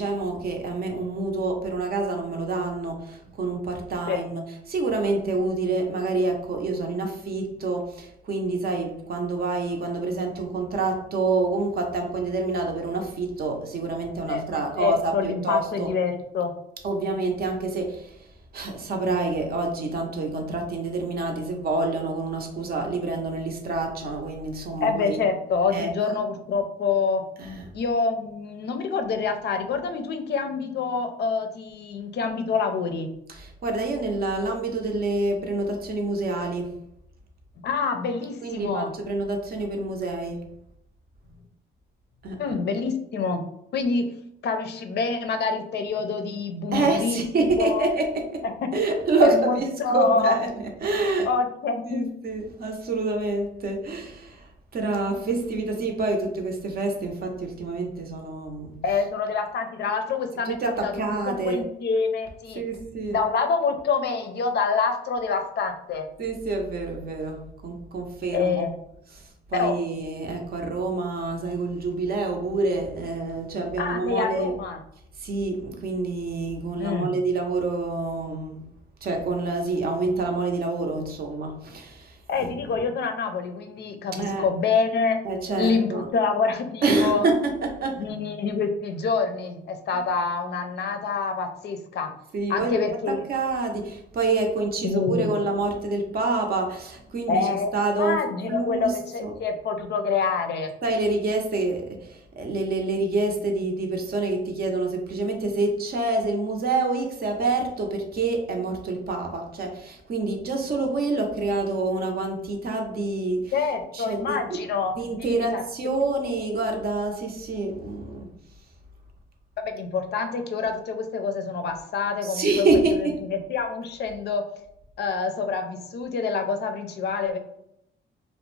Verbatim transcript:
Diciamo che a me un mutuo per una casa non me lo danno con un Sì, part-time. Sicuramente è utile, magari ecco, io sono in affitto, quindi sai, quando vai, quando presenti un contratto comunque a tempo indeterminato per un affitto, sicuramente è un'altra cosa ecco, l'impatto è piuttosto. diverso. Ovviamente, anche se saprai che oggi tanto i contratti indeterminati, se vogliono, con una scusa li prendono e li stracciano, quindi insomma Eh beh, poi certo, ecco. oggigiorno purtroppo io mh, non mi ricordo in realtà, ricordami tu in che ambito, eh, ti- in che ambito lavori. Guarda, io nell'ambito delle prenotazioni museali, Ah, quindi faccio bellissimo, prenotazioni per musei. Eh, Mm, bellissimo. Quindi capisci bene magari il periodo di boom eh sì, turistico. lo È capisco molto... bene. Ok. Sì, sì, assolutamente. Tra festività, sì, poi tutte queste feste, infatti, ultimamente sono, Eh, sono devastanti, tra l'altro sono quest'anno è tutte capitato tutto un po' attaccate. insieme, Sì, sì. Da un sì, lato molto meglio, dall'altro devastante. sì, sì, è vero, è vero, con- Eh, confermo. però, Poi, ecco, a Roma, sai, col giubileo pure, eh, cioè abbiamo una ah, sei a mole, Roma. sì, quindi con la mole Mm. di lavoro, cioè con la, sì, aumenta la mole di lavoro, insomma. Eh, ti dico, io sono a Napoli, quindi capisco Eh, bene eh l'input certo. lavorativo di, di questi giorni. È stata un'annata pazzesca, Sì, poi anche siamo perché... attaccati, poi è coinciso pure con la morte del Papa, quindi c'è Eh, stato un immagino quello che c'è- si flusso. è potuto creare. Sai, le richieste, le, le- le richieste di, di persone che ti chiedono semplicemente se c'è, se il museo X è aperto perché è morto il Papa, cioè, quindi già solo quello ha creato una quantità di, Certo, cioè, di, di- di immagino di reazioni. interazioni, guarda, sì, sì, mm, Vabbè, l'importante è che ora tutte queste cose sono passate, comunque questo sì. ne stiamo uscendo eh, sopravvissuti ed è la cosa principale.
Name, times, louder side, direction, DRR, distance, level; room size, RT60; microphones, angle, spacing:
voice 1, 0.0-15.9 16.8-18.2 18.5-25.2 25.7-25.9 27.4-27.8 33.3-36.8 38.4-40.5 42.2-42.4 46.7-48.4 48.7-51.3 51.8-58.8 60.4-61.6 62.5-63.2 66.2-68.7 69.1-74.6 75.2-78.6 79.0-82.6 84.2-84.5 85.2-86.1 86.8-88.0 92.3-92.8 93.1-98.2 98.5-98.9 99.2-99.3 100.8-113.5 113.9-114.6 115.0-118.3 122.2-123.2, right 3 dB, 50° right, 3 dB, 0.6 m, -27 dB
voice 2, 14.3-16.5 24.8-27.2 27.7-33.1 37.6-38.9 42.4-43.4 43.7-44.1 44.4-47.8 48.4-48.7 49.2-50.4 51.2-52.1 58.8-60.6 60.8-60.9 61.3-62.6 63.1-66.1 68.3-68.7 69.5-69.8 73.8-74.8 76.8-77.1 82.3-85.2 85.6-87.2 88.0-92.1 92.5-93.2 94.8-95.3 97.3-97.7 98.0-100.7 113.5-115.6 116.2-116.3 119.6-123.0 123.2-124.4 125.0-127.4, left 4 dB, 60° left, 7 dB, 0.4 m, -26 dB
2.4 x 2.0 x 3.1 m, 0.77 s
cardioid pair, 90°, 20 cm